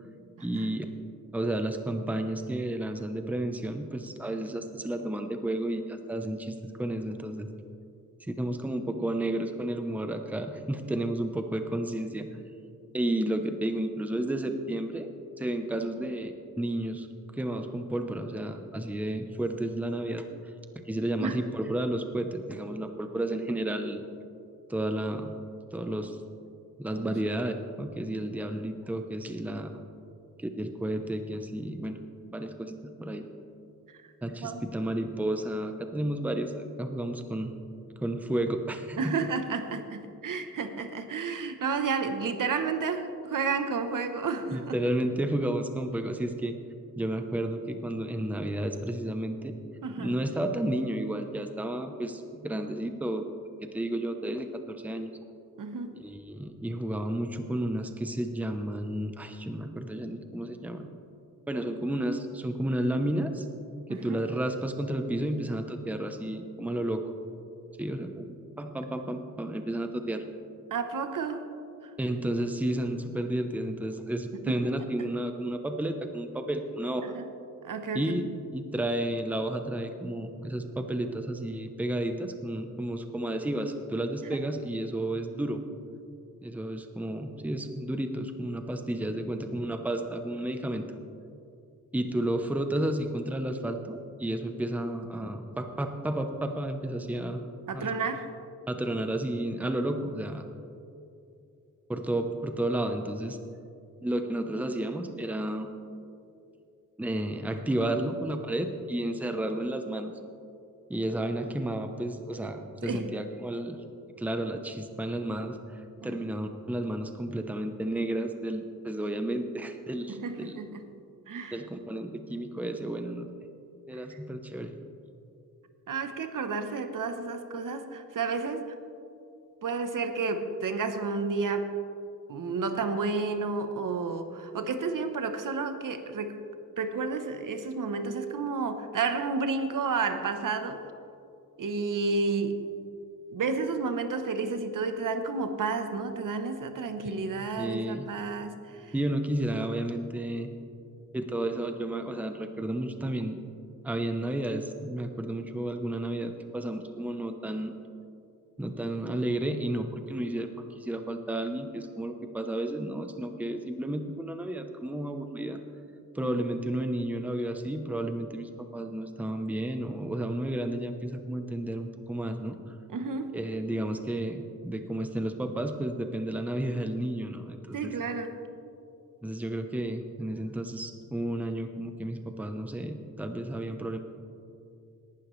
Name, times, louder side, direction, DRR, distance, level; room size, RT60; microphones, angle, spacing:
voice 1, 0.4-0.9 1.3-7.5 8.2-12.3 12.9-15.1 15.4-17.1 17.4-20.3 20.9-24.0 24.7-25.3 25.7-26.2 26.8-29.7 30.4-32.0 32.3-33.3 34.2-37.5 38.0-39.2 44.5-46.5 47.0-49.5 50.0-53.3 53.6-55.2 55.9-60.9 61.5-63.5 63.9-67.0 67.8-70.2 72.0-77.1 77.9-78.3 78.5-85.6 86.4-90.9 91.9-97.4 97.7-97.9 98.7-100.5 101.9-103.4 104.0-105.7 107.0-110.1 110.9-113.8 114.0-120.6 121.5-123.3 123.9-124.7 147.0-148.1 148.9-150.5 151.1-153.4 153.8-157.8 158.6-160.5 160.8-165.6 166.1-172.7 173.3-177.9 179.2-184.0, right 1 dB, 5° right, 6 dB, 0.7 m, -32 dB
voice 2, 39.0-44.7 49.8-50.1 55.6-56.0 63.9-64.2 70.7-71.5 74.5-74.6 77.0-77.3 77.6-78.2 84.3-84.4 97.7-98.3 112.8-113.1 116.0-116.1 120.1-120.8 121.3-121.6 125.9-128.7 129.6-131.8 132.3-136.4 136.8-140.8 141.6-142.7 143.3-148.9 172.9-173.4 177.7-178.4, right 4 dB, 70° right, 8 dB, 0.9 m, -31 dB
18.0 x 11.5 x 3.2 m, 2.6 s
wide cardioid pair, 140°, 33 cm